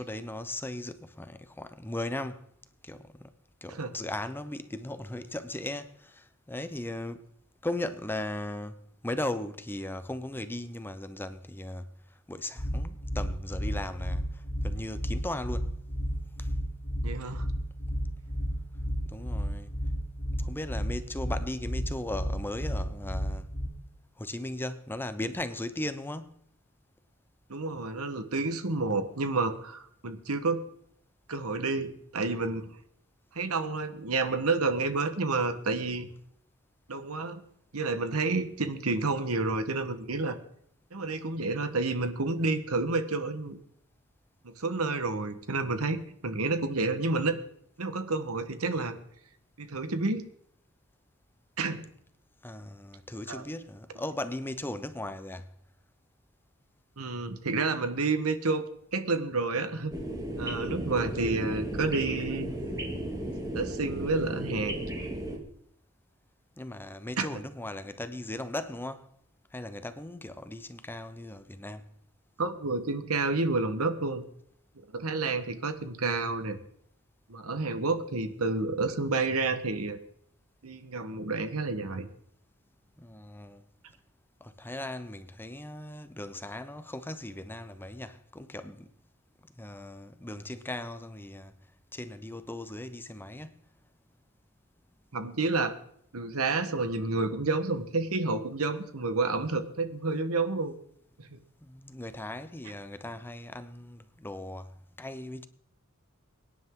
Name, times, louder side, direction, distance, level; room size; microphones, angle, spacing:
voice 1, 0.0-2.5 2.8-3.3 3.6-7.3 7.6-11.9 12.3-15.7 16.4-16.5 19.0-19.7 20.4-23.5 24.2-26.5 52.4-55.5 66.6-69.1 69.5-71.9 83.0-83.6 84.4-88.9 89.4-91.5 91.9-93.7 101.6-104.7 105.0-105.4, left 1 dB, 10° left, 0.7 m, -38 dB
sound 1, 12.6-23.7, equal, 45° left, 2.4 m, -32 dB
voice 2, 17.0-17.5 27.5-30.6 31.3-32.6 33.3-36.1 36.9-37.4 37.7-40.4 40.9-43.6 44.4-47.4 47.8-49.0 49.6-50.2 51.6-51.9 53.3-53.4 57.0-58.6 58.9-59.9 60.4-62.5 63.5-64.9 67.2-67.3 72.4-74.2 74.8-76.6 77.3-80.0 80.6-82.1 95.1-95.8 96.1-100.8 101.2-101.4, right 3 dB, 90° right, 1.3 m, -30 dB
sound 2, 59.9-65.4, right 1 dB, 15° right, 1.9 m, -34 dB
23.5 x 10.0 x 3.7 m
head